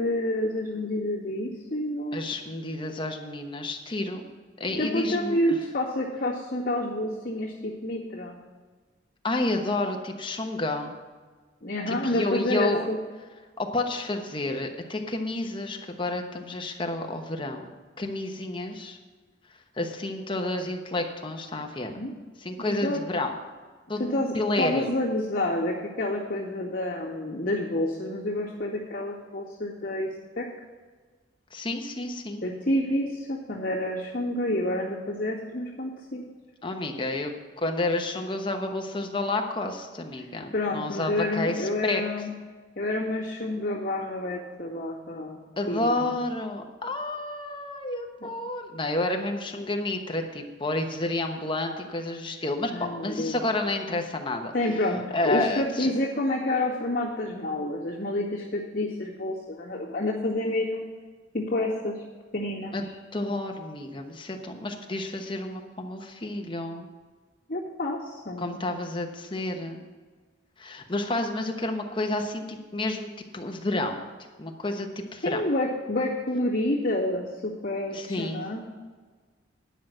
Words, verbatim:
as as medidas a isso e não. As medidas às meninas, tiro. E, e Depois já diz-me. vi os faço, faço aquelas bolsinhas tipo mitra. Ai, adoro, tipo chongão. Tipo Aham, eu e eu. Ou podes fazer até camisas, que agora estamos a chegar ao, ao verão. Camisinhas, assim todas intelectuais, está a ver? Assim, coisa de verão. Tu estás a gozar é com aquela coisa da, das bolsas, mas eu gosto bem daquelas bolsas da Eastpak. Sim, sim, sim. Eu tive isso quando era chunga e agora ando a fazer essas nos conhecidos. Oh, amiga, eu quando era chunga usava bolsas da Lacoste, amiga. Pronto, não usava cá esse preto. Eu era uma chunga barra beta barra. Adoro! Ai, adoro! Não, eu era mesmo chunga mitra, tipo orivesaria ambulante e coisas do estilo. Mas bom, mas isso agora não interessa nada. Sim, pronto. Uh, Isto para te dizer como é que era o formato das malas, as malitas que eu te disse, as bolsas. Anda a fazer mesmo tipo essas pequeninas. Adoro, amiga. Mas, é tão... mas podias fazer uma para o meu filho. Eu faço. Como estavas a dizer. Mas faz, mas eu quero uma coisa assim, tipo, mesmo tipo verão. Tipo, uma coisa tipo verão. Sim, bem, bem colorida, super. Sim.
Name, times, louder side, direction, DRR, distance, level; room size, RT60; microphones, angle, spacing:
voice 1, 0.0-2.3 4.8-8.4 11.6-13.0 22.0-22.1 22.6-23.0 24.1-30.1 30.4-30.5 32.4-36.2 40.5-42.4 42.8-46.1 48.2-48.3 52.7-53.4 54.5-55.0 55.2-60.9 61.3-62.0 62.3-62.8 67.5-68.6 75.2-78.6, left 1 dB, 50° left, -9 dB, 2.0 m, -29 dB
voice 2, 2.1-4.2 4.6-5.4 9.2-10.9 11.9-12.9 13.6-17.7 18.0-19.0 19.8-21.9 22.4-23.3 23.9-24.9 31.5-32.4 36.6-42.0 45.6-54.5 55.1-55.9 62.7-62.8 63.1-66.9 68.4-69.8 70.6-74.0 74.4-75.4 77.9-78.4, left 2 dB, 25° left, 4 dB, 1.0 m, -30 dB
10.0 x 5.9 x 7.7 m, 1.4 s
head